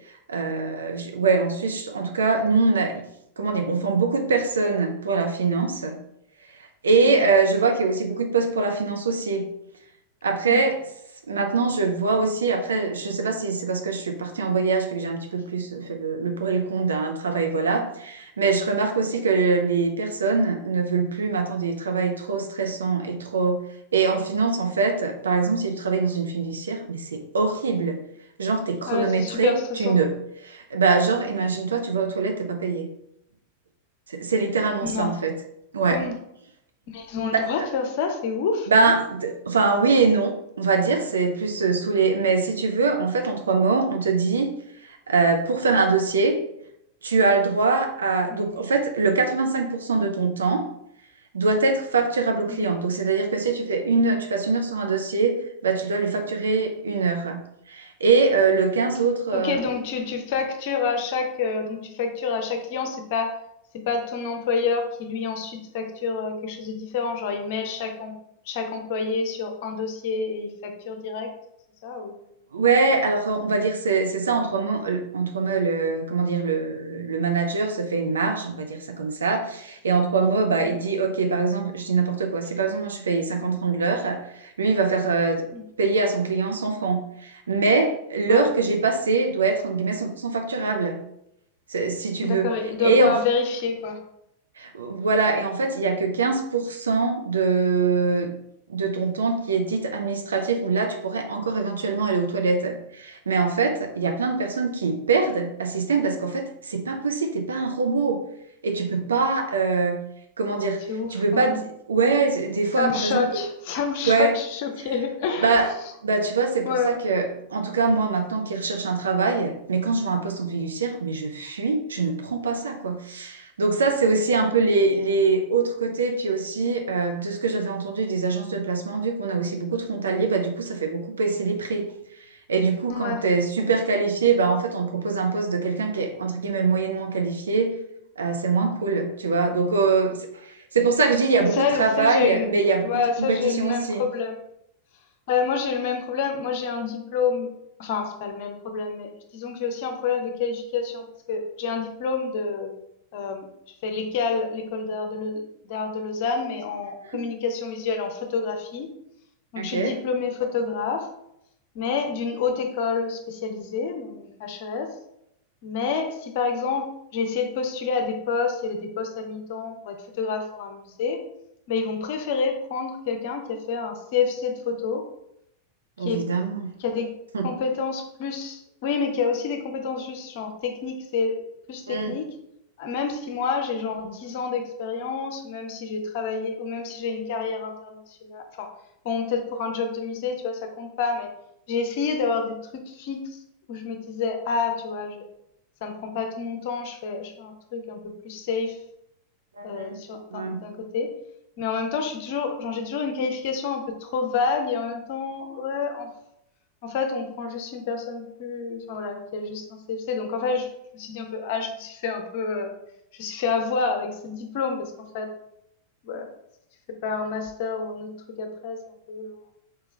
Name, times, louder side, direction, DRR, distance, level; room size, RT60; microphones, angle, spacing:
voice 1, 0.3-2.9 3.4-6.0 6.8-9.4 10.2-10.8 11.3-23.6 23.9-28.0 28.4-29.5 29.8-30.1 30.4-32.9 34.1-35.3 35.7-36.0 38.7-44.5 44.9-46.4 47.0-50.7 51.3-57.4 57.7-59.6 72.5-84.2 84.6-85.5 85.8-91.0 91.7-92.5 92.8-93.2 94.6-98.3 98.7-108.2 108.6-110.0 110.4-110.8 111.1-113.4 114.0-114.3 115.4-115.7 116.0-131.9 132.5-137.7 138.2-140.2 140.7-142.9 143.2-144.0 159.6-159.9 176.0-176.7 177.3-177.5 181.9-182.1 199.6-200.0 200.3-200.6, right 4 dB, 70° right, 5 dB, 0.6 m, -23 dB
voice 2, 28.9-30.0 34.8-35.2 35.9-36.1 36.9-38.9 48.3-48.5 52.5-52.7 59.3-63.4 63.8-68.1 68.5-71.3 71.8-72.2 80.6-80.8 85.5-85.6 88.3-88.5 92.2-94.0 110.9-111.6 112.8-115.7 116.6-117.0 132.9-133.2 141.3-142.5 142.8-144.4 145.3-147.5 147.8-152.8 153.1-153.5 153.8-158.9 159.5-161.1 161.7-164.9 165.6-171.2 171.7-175.1 176.0-176.3 176.8-177.1 177.4-181.4 181.7-182.3 182.8-188.7 189.0-191.3 191.7-193.4 193.7-195.3 195.8-198.8 199.6-201.1 201.6-206.1 206.8-212.8 213.1-215.3 216.0-216.3 217.0-219.3, left 5 dB, 50° left, 5 dB, 0.7 m, -28 dB
4.6 x 3.3 x 3.2 m, 0.77 s
figure-of-eight pair, 90°, 0 cm